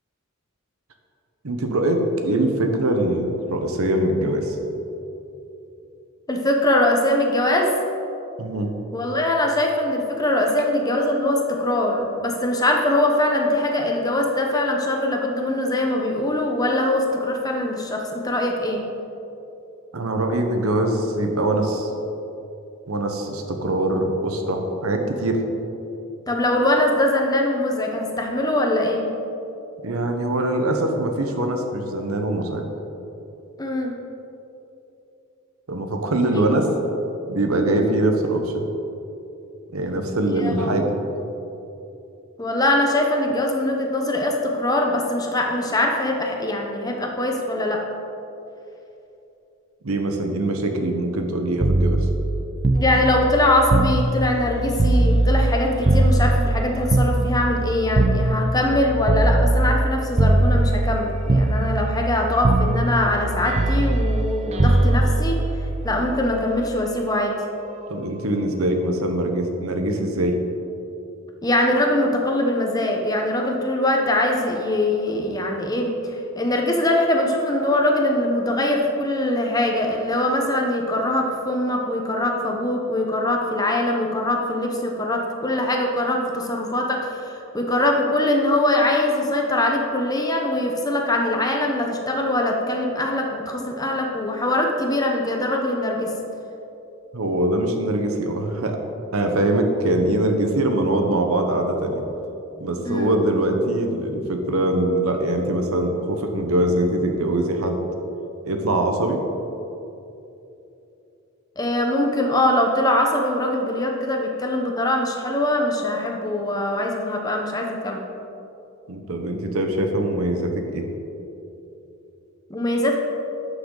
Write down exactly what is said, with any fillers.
انت برأيك ايه الفكرة الرئيسية من الجواز؟ الفكرة الرئيسية من الجواز. مهم. والله أنا شايفة إن الفكرة الرئيسية من الجواز اللي هو استقرار، بس مش عارفة هو فعلا دي حاجة، الجواز ده فعلا شر لابد منه زي ما بيقولوا، ولا هو استقرار فعلا للشخص؟ انت رأيك ايه؟ انا رأيي ان الجواز يبقى ونس ونس استقرار أسرة حاجات كتير. طب لو الونس ده زنان ومزعج هتستحمله ولا ايه؟ يعني هو للأسف مفيش ونس مش زنان ومزعج. امم. لما فكل الونس بيبقى جاي فيه نفس الأوبشن، يعني نفس ال- الحاجة. والله انا شايفة ان الجواز من وجهة نظري ايه استقرار، بس مش غ... مش عارفة هيبقى يعني هيبقى كويس ولا لا. دي مثلا ايه المشاكل اللي ممكن تواجهها في الجواز؟ يعني لو طلع عصبي، طلع نرجسي، طلع حاجات كتير، مش عارفه في الحاجات دي هتصرف فيها اعمل ايه، يعني هكمل ولا لا؟ بس انا عارفه نفسي زربونه مش هكمل، يعني انا لو حاجه هتقف في ان انا على سعادتي وضغط نفسي، لا ممكن ما اكملش واسيبه عادي. طب انت بالنسبة لك مثلا نرجس نرجسي ازاي؟ يعني الراجل متقلب المزاج، يعني راجل طول الوقت عايز ي... يعني ايه، النرجسي ده اللي احنا بنشوف ان هو الراجل المتغير في كل حاجة، اللي هو مثلا يكرهك في امك، ويكرهك في ابوك، ويكرهك في العالم، ويكرهك في اللبس، ويكرهك في كل حاجة، ويكرهك في تصرفاتك، ويكرهك في كل ان هو عايز يسيطر عليك كليا ويفصلك عن العالم، لا تشتغل ولا تكلم اهلك وتخاصم اهلك وحوارات كبيرة من كده. ده الراجل النرجسي. هو ده مش النرجسي هو انا فاهمك يعني ايه نرجسي لما نقعد مع بعض قعدة تانية. بس هو امم. دلوقتي الفكرة إن لا، يعني انت مثلا خوفك من الجواز ان انت تتجوزي حد يطلع عصبي. آه، ممكن اه لو طلع عصبي وراجل جليات كده بيتكلم بطريقة مش حلوة، مش هحبه وعايز هبقى مش عايزة اكمل. طب انت طيب شايفة مميزاتك ايه؟ مميزات.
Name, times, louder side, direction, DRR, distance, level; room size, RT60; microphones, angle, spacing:
voice 1, 1.4-4.6 8.4-8.7 10.6-10.7 19.9-21.9 22.9-25.4 29.8-32.7 35.7-36.7 37.3-38.7 39.7-40.9 49.8-52.1 67.9-70.4 97.1-98.8 99.1-102.0 102.6-107.8 108.5-109.2 118.9-120.9, right 1 dB, 85° right, 4 dB, 1.0 m, -23 dB
voice 2, 6.3-7.7 8.9-18.8 26.3-29.1 33.6-33.9 40.3-40.7 42.4-47.8 52.7-65.4 65.8-67.4 71.4-96.1 102.9-103.1 111.6-118.0 122.5-123.0, left 1 dB, 15° left, 1 dB, 0.9 m, -22 dB
sound 1, 51.6-55.6 55.8-59.9 60.2-61.0 61.3-62.2 62.4-66.4 67.6-67.9, right 1 dB, 30° right, 0.5 m, -20 dB
11.5 x 6.6 x 3.9 m, 2.9 s
head